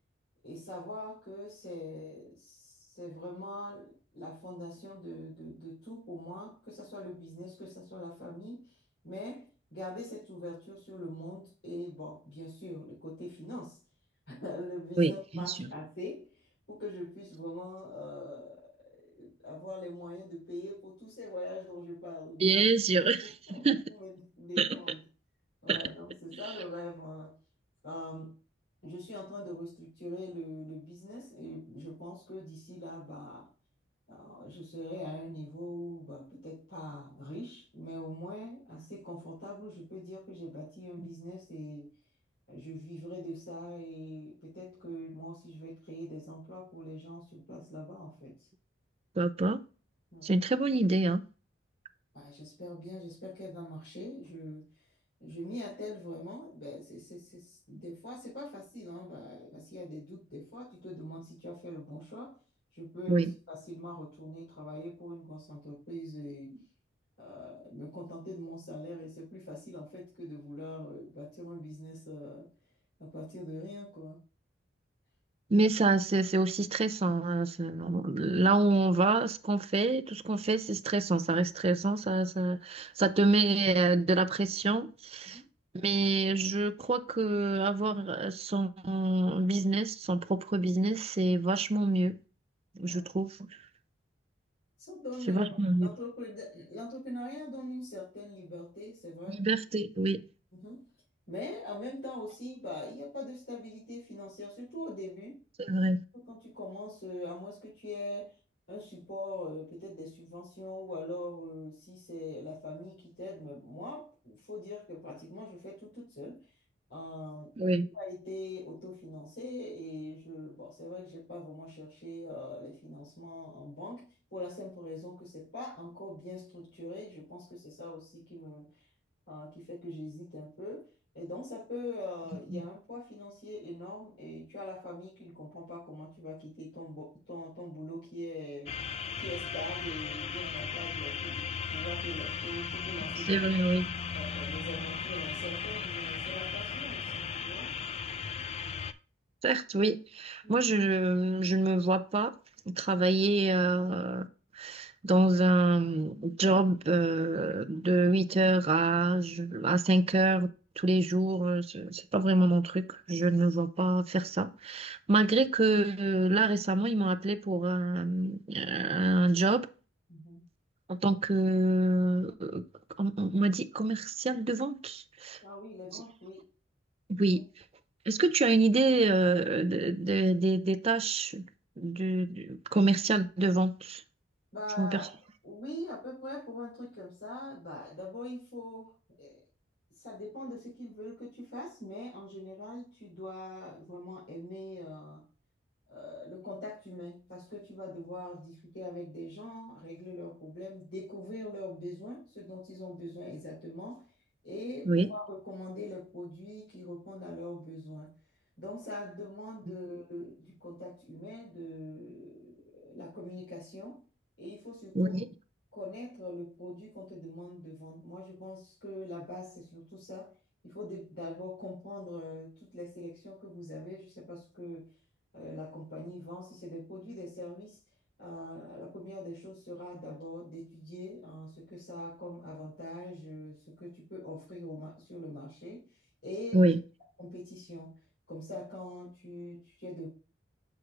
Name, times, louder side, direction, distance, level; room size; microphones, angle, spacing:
voice 1, 0.4-13.8 14.3-18.7 19.0-22.6 22.9-25.0 25.6-27.4 27.8-28.3 28.8-33.5 34.1-41.9 42.5-48.5 50.1-50.3 52.1-54.9 55.2-62.4 62.7-66.5 67.2-72.5 73.0-74.2 85.3-85.4 92.9-93.0 94.8-99.4 100.0-100.2 100.5-100.8 101.3-105.4 106.2-108.4 108.7-116.5 116.9-128.9 129.3-130.9 131.1-138.7 139.2-143.5 144.1-147.8 150.4-150.6 170.1-170.4 175.4-176.5 177.2-177.4 184.5-185.2 185.4-189.4 190.0-195.2 195.9-204.1 204.4-208.1 208.6-214.0 214.4-215.2 215.7-220.3 220.6-224.9 225.3-227.8 228.2-235.9 236.2-236.7 237.2-237.9 238.3-240.1, left 1 dB, 70° left, 4.1 m, -43 dB
voice 2, 15.0-15.7 22.4-23.3 23.6-23.8 24.6-24.7 25.7-25.8 49.2-49.6 50.2-51.2 57.7-57.8 63.1-63.3 75.5-85.4 85.7-92.2 92.8-93.4 95.3-95.9 99.3-100.2 105.6-106.0 117.6-117.9 132.5-132.6 143.3-143.9 149.4-152.3 152.7-154.3 154.5-160.5 160.8-169.7 170.9-172.6 173.0-175.4 175.9-176.0 177.1-177.5 178.1-181.5 181.8-184.0 184.8-185.0 204.9-205.1 214.9-215.3 236.5-236.8, right 2 dB, 30° right, 0.4 m, -27 dB
sound 1, 138.7-148.9, left 6 dB, 30° left, 0.3 m, -37 dB
7.9 x 6.1 x 2.5 m
head